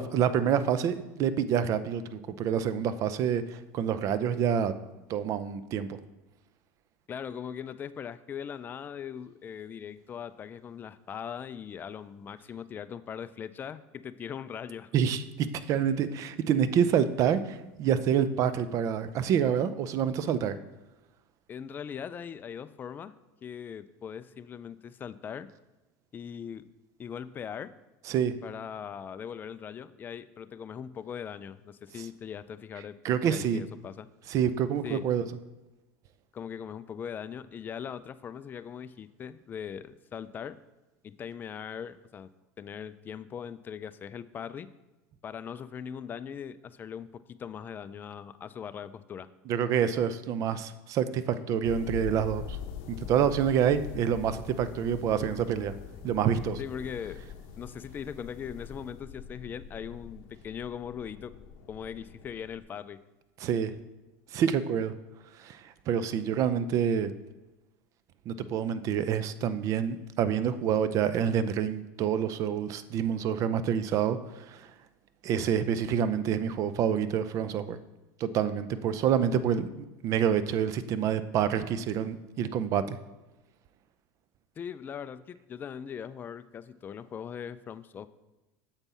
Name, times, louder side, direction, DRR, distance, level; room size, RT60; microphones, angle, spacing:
voice 1, 0.0-4.7 5.1-6.0 14.9-20.6 28.1-28.3 33.0-33.6 34.3-35.3 49.5-52.6 52.9-55.7 56.0-56.6 63.4-63.7 64.3-64.9 65.4-67.1 68.3-74.7 75.2-77.8 78.2-83.0, right 8 dB, 45° right, 13 dB, 0.4 m, -27 dB
voice 2, 7.1-14.9 21.5-23.1 23.4-25.5 26.1-26.7 27.0-27.7 28.4-33.0 33.2-34.1 34.8-35.0 36.3-40.6 41.0-42.3 42.6-44.7 45.2-49.3 56.6-57.2 57.6-61.3 61.7-63.0 84.6-88.1, left 8 dB, 25° left, 13 dB, 0.3 m, -40 dB
sound 1, 51.6-62.6, left 7 dB, 60° left, 0.7 m, -43 dB
7.1 x 5.3 x 4.2 m, 1.1 s
supercardioid pair, 120°, 8 cm